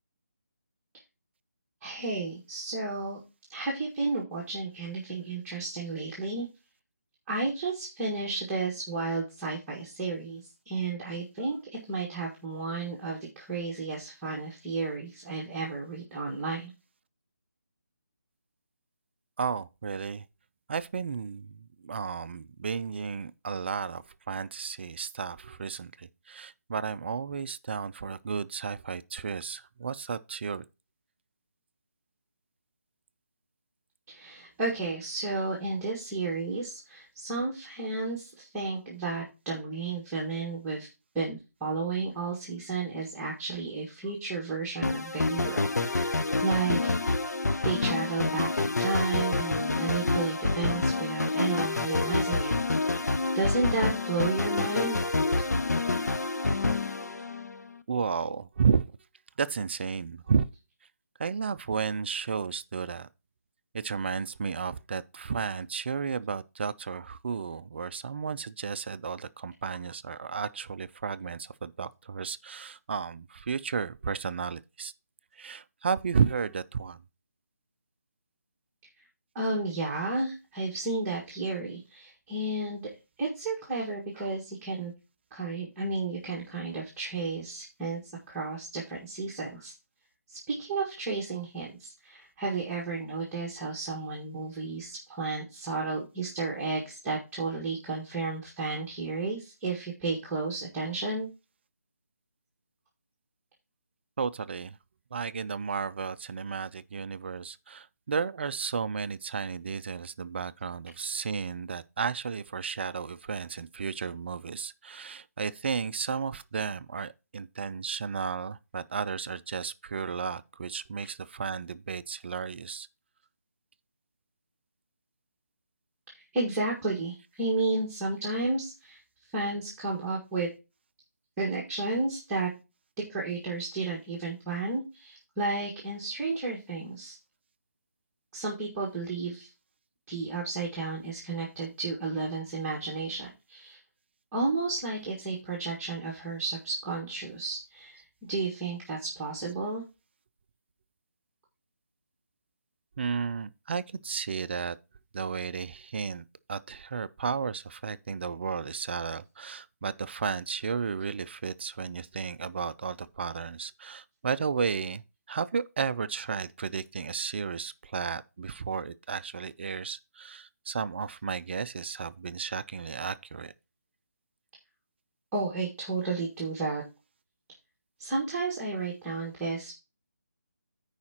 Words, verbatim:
Hey, so have you been watching anything interesting lately? I just finished this wild sci fi series, and I think it might have one of the craziest fun theories I've ever read online. Oh, really? I've been um binging a lot of fantasy stuff recently, but I'm always down for a good sci-fi twist. What's that theory? Okay, so in this series, some fans think that the main villain we've been following all season is actually a future version of the hero. Like, they travel back in time and manipulate events without anyone realizing it. Doesn't that blow your mind? Wow, that's insane. I love when shows do that. It reminds me of that fan theory about Doctor Who, where someone suggested all the companions are actually fragments of the Doctor's um, future personalities. Have you heard that one? Um, yeah, I've seen that theory. And it's so clever because you can kind I mean you can kind of trace hints across different seasons. Speaking of tracing hints, have you ever noticed how someone movies plant subtle Easter eggs that totally confirm fan theories if you pay close attention? Totally. Like in the Marvel Cinematic Universe, there are so many tiny details in the background of scene that actually foreshadow events in future movies. I think some of them are intentional, but others are just pure luck, which makes the fan debates hilarious. Exactly. I mean, sometimes fans come up with connections that the creators didn't even plan. Like in Stranger Things, some people believe the Upside Down is connected to Eleven's imagination, almost like it's a projection of her subconscious. Do you think that's possible? Hmm, I could see that the way they hint at her powers affecting the world is subtle, but the fan theory really fits when you think about all the patterns. By the way, have you ever tried predicting a series plot before it actually airs? Some of my guesses have been shockingly accurate. Oh, I totally do that. Sometimes I write down this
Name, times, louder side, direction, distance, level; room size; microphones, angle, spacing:
voice 1, 1.8-3.2 3.5-6.5 7.3-11.6 11.9-16.7 34.1-40.9 41.1-47.2 47.6-52.6 53.3-55.0 79.4-82.9 83.2-84.9 85.3-89.7 90.3-101.3 126.3-129.0 129.3-130.5 131.4-132.5 133.1-137.2 138.3-139.5 140.1-143.8 144.3-148.0 148.3-149.8 175.3-176.8 178.0-179.7, right 3 dB, 15° right, 1.7 m, -32 dB
voice 2, 19.4-20.2 20.7-30.6 57.9-58.9 59.4-60.5 61.2-63.1 63.7-74.9 75.4-77.0 104.2-104.8 105.1-122.9 153.0-154.8 155.1-165.0 165.3-173.5, right 6 dB, 40° right, 0.4 m, -33 dB
sound 1, 44.8-57.7, left 3 dB, 85° left, 0.7 m, -28 dB
14.5 x 4.9 x 2.9 m
figure-of-eight pair, 160°, 9 cm